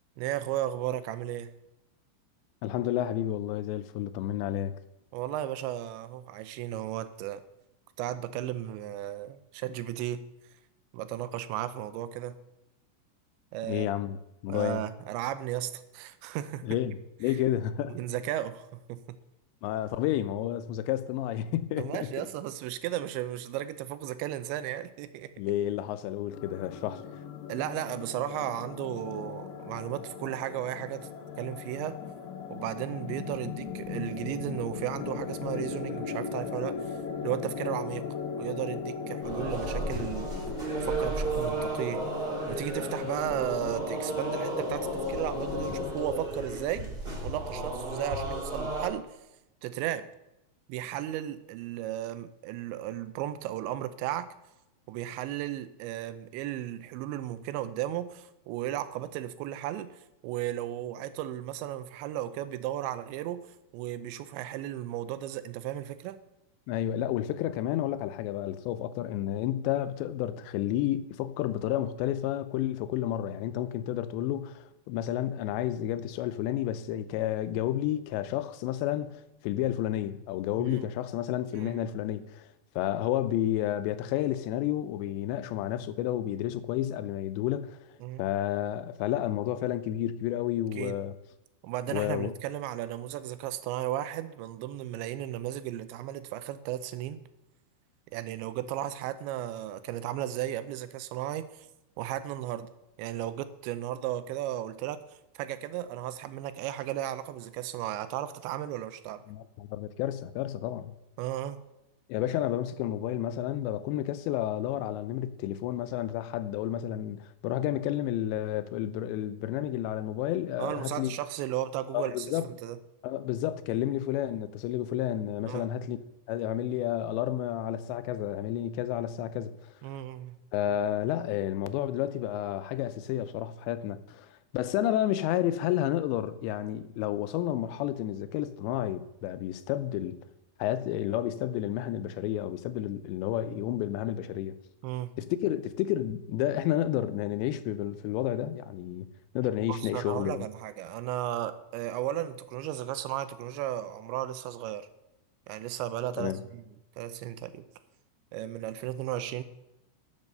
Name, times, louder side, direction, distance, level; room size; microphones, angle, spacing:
voice 1, 0.2-1.5 5.1-7.4 8.0-10.2 10.9-12.4 13.5-13.9 14.5-16.8 17.9-19.2 21.8-25.3 27.5-31.1 31.4-32.0 32.5-37.0 37.2-38.1 38.4-40.3 40.8-42.0 42.5-46.9 47.2-49.2 49.6-50.1 50.7-54.3 54.9-63.5 63.7-66.2 80.6-80.9 81.5-81.8 88.0-88.2 90.8-91.0 91.6-97.2 98.1-101.7 102.0-102.7 103.0-109.2 111.2-111.6 120.6-122.3 122.6-122.8 125.4-125.7 129.8-130.4 144.8-145.1 149.7-154.9 155.5-157.6 158.3-159.4, right 12 dB, 85° right, 3.0 m, -35 dB
voice 2, 2.6-4.8 13.7-14.2 14.4-14.8 16.6-18.0 19.6-22.3 25.4-27.1 66.7-82.5 82.8-87.8 88.2-91.1 91.9-92.3 109.3-110.9 112.1-121.1 121.9-122.5 123.0-126.0 126.3-129.6 130.5-134.3 134.5-140.2 140.6-144.6 145.2-149.1 149.4-150.5 156.2-156.4, left 12 dB, 85° left, 2.8 m, -31 dB
sound 1, 26.3-45.9, left 6 dB, 65° left, 2.3 m, -38 dB
sound 2, 39.2-48.9, right 1 dB, 35° right, 0.8 m, -33 dB
10.5 x 7.1 x 6.6 m
omnidirectional pair, 5.1 m